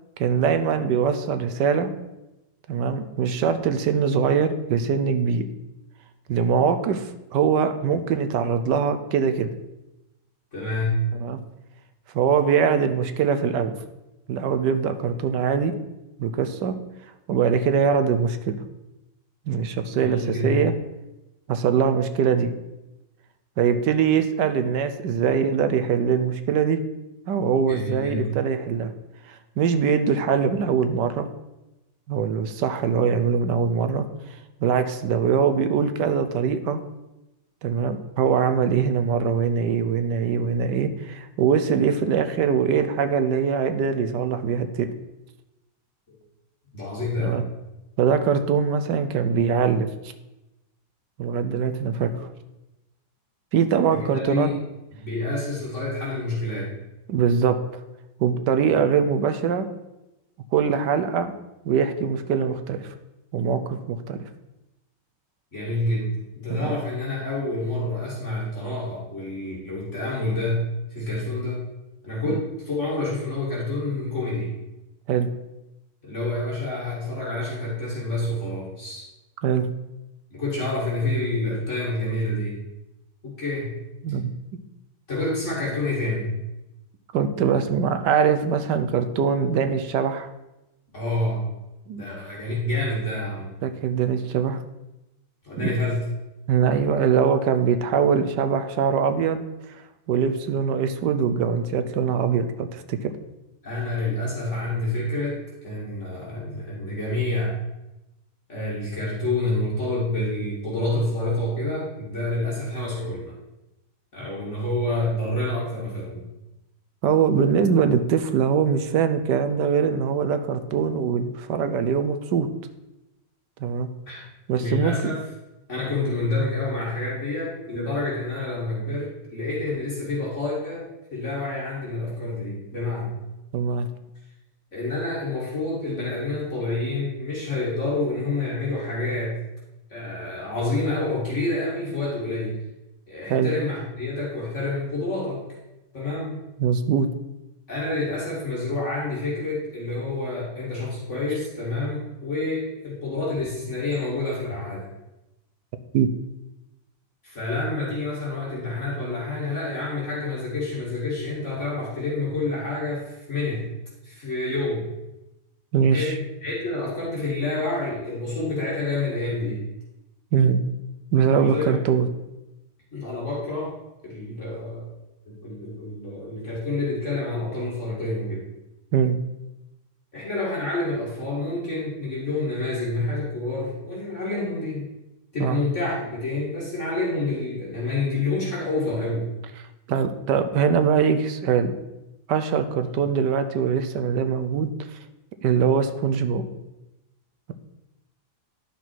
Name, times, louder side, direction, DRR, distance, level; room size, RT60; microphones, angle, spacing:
voice 1, 0.2-1.9 2.7-5.5 6.3-9.5 11.2-11.4 12.1-13.8 14.3-15.7 16.2-16.7 17.3-18.6 19.5-20.7 21.5-22.5 23.6-26.8 27.3-28.9 29.3-31.3 32.1-34.0 34.6-36.8 37.6-44.9 47.2-47.4 48.0-49.9 51.2-52.1 53.5-54.5 57.1-57.6 58.2-59.7 60.5-61.3 61.6-62.9 63.3-64.2 66.5-66.8 72.3-72.4 75.1-75.3 79.4-79.7 84.0-84.3 87.1-90.3 91.9-92.0 93.6-94.6 95.6-95.7 96.5-99.4 100.1-103.1 117.0-122.5 123.6-123.9 124.5-124.9 133.5-133.9 143.3-143.5 146.6-147.1 155.9-156.1 165.7-166.1 170.3-170.6 171.1-172.1 178.9-179.2 185.4-185.6 189.9-191.7 192.3-195.0 195.4-196.4, right 7 dB, 75° right, 9 dB, 1.2 m, -22 dB
voice 2, 10.5-11.1 19.9-20.6 27.7-28.4 46.1-46.2 46.7-47.5 53.9-54.6 54.9-56.7 65.5-66.1 66.3-71.6 72.0-74.5 76.0-79.1 80.3-82.6 83.2-83.8 85.1-86.4 90.9-91.4 91.9-93.5 95.4-96.0 103.6-107.6 108.5-113.3 114.1-116.3 124.1-124.2 124.5-125.2 125.7-130.8 131.1-133.1 134.7-139.4 139.9-142.6 143.1-145.4 145.9-146.4 147.7-154.9 157.2-163.7 164.0-164.9 165.7-169.6 171.3-171.8 172.9-173.7 174.0-174.9 175.3-178.4 180.1-184.9 185.3-189.3 192.8-192.9, left 2 dB, 40° left, -6 dB, 2.4 m, -28 dB
10.0 x 6.0 x 4.6 m, 0.97 s
omnidirectional pair, 2.0 m